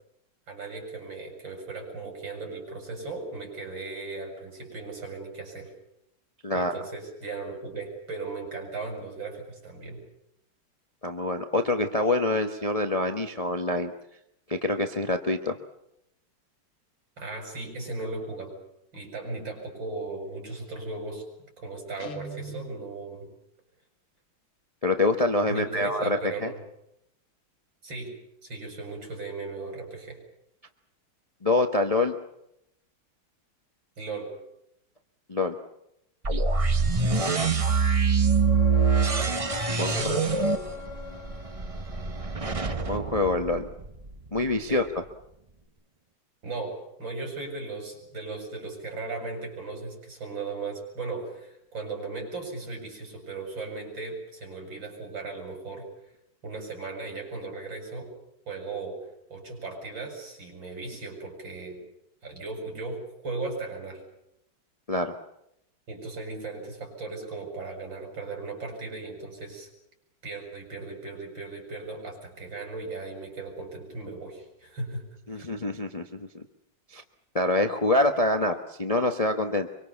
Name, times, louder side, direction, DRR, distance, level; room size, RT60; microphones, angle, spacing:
voice 1, 0.5-5.7 6.5-10.0 17.2-18.5 18.9-21.2 21.6-23.3 25.5-26.6 27.8-28.1 28.4-30.2 34.0-34.3 39.8-40.6 44.6-44.8 46.4-55.9 56.4-58.1 58.5-61.8 62.2-64.0 65.9-69.7 70.2-75.4, right 3 dB, 60° right, 2 dB, 8.0 m, -37 dB
voice 2, 11.0-13.9 14.5-15.5 24.8-26.5 31.4-32.1 35.3-35.5 39.8-40.2 42.9-43.7 44.3-45.0 64.9-65.1 75.3-76.4 76.9-77.0 77.3-79.7, left 2 dB, 20° left, 6 dB, 1.1 m, -26 dB
Guitar, 22.0-22.8, right 1 dB, 80° left, 3.1 m, -40 dB
sound 1, 36.2-44.1, right 5 dB, 35° right, 0.5 m, -25 dB
sound 2, 38.2-42.0 45.7-45.8, left 4 dB, 45° left, 4.7 m, -40 dB
25.0 x 24.5 x 7.2 m, 0.79 s
omnidirectional pair, 2.4 m